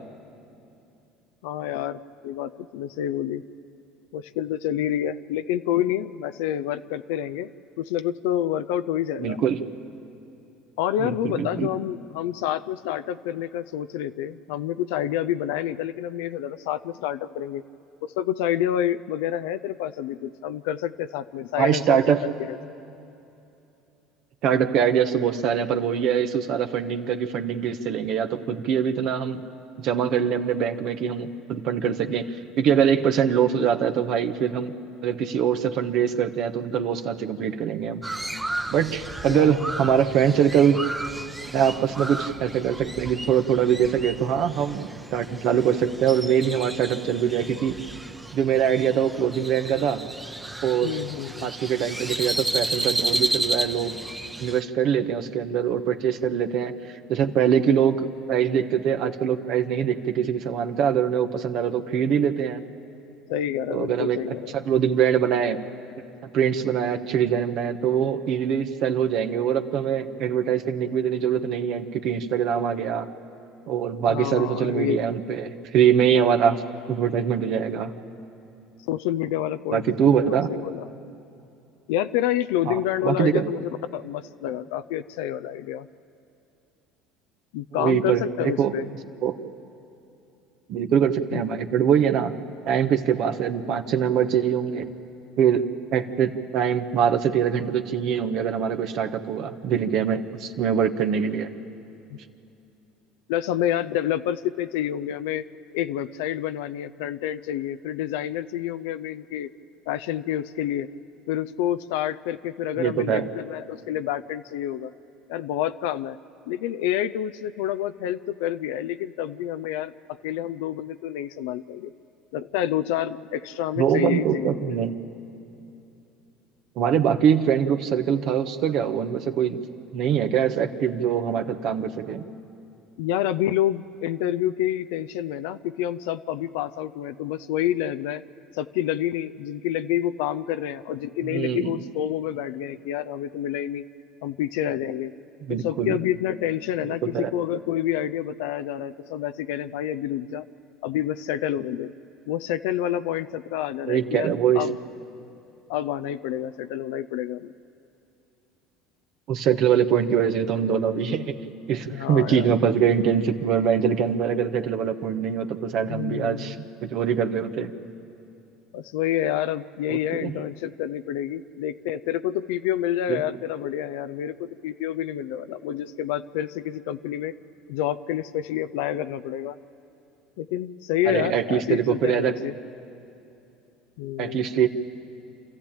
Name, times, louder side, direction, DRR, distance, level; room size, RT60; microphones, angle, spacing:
voice 1, 1.4-3.4 4.1-7.5 7.8-9.4 10.8-17.6 18.2-22.6 39.2-40.0 50.8-51.5 63.3-64.5 74.1-75.0 78.8-80.9 81.9-85.9 87.5-88.9 91.3-91.4 102.1-102.2 103.3-105.5 105.7-109.5 109.9-110.9 111.3-114.9 115.3-116.2 116.5-121.9 122.3-124.8 133.0-138.2 138.5-143.8 144.2-145.1 145.5-150.5 150.8-151.9 152.3-154.7 155.7-157.5 161.9-162.6 165.9-166.5 168.7-177.3 177.7-179.6 180.4-182.5 184.0-184.5, left 11 dB, 80° left, 12 dB, 0.5 m, -28 dB
voice 2, 9.2-9.6 11.0-11.7 21.6-22.2 24.4-29.4 29.8-32.3 32.6-34.7 35.0-38.0 38.7-40.8 41.5-47.8 48.3-50.0 50.6-50.9 51.4-54.0 54.4-62.6 63.7-64.2 64.5-65.6 66.3-73.1 73.7-76.6 76.9-77.9 79.7-80.5 82.7-83.4 87.8-88.7 89.2-89.4 90.7-92.3 92.7-94.8 95.4-101.5 112.8-113.3 123.8-125.0 126.8-129.6 129.9-132.2 141.2-141.7 145.5-146.0 146.8-147.3 153.9-154.6 159.3-161.3 161.7-167.7 169.9-170.4 173.1-173.2 181.0-182.4 184.2-184.7, right 8 dB, 60° right, 7 dB, 1.1 m, -23 dB
Crow, 38.0-54.6, right 2 dB, 10° right, 0.9 m, -32 dB
27.5 x 13.5 x 8.9 m, 2.8 s
supercardioid pair, 80°, 0 cm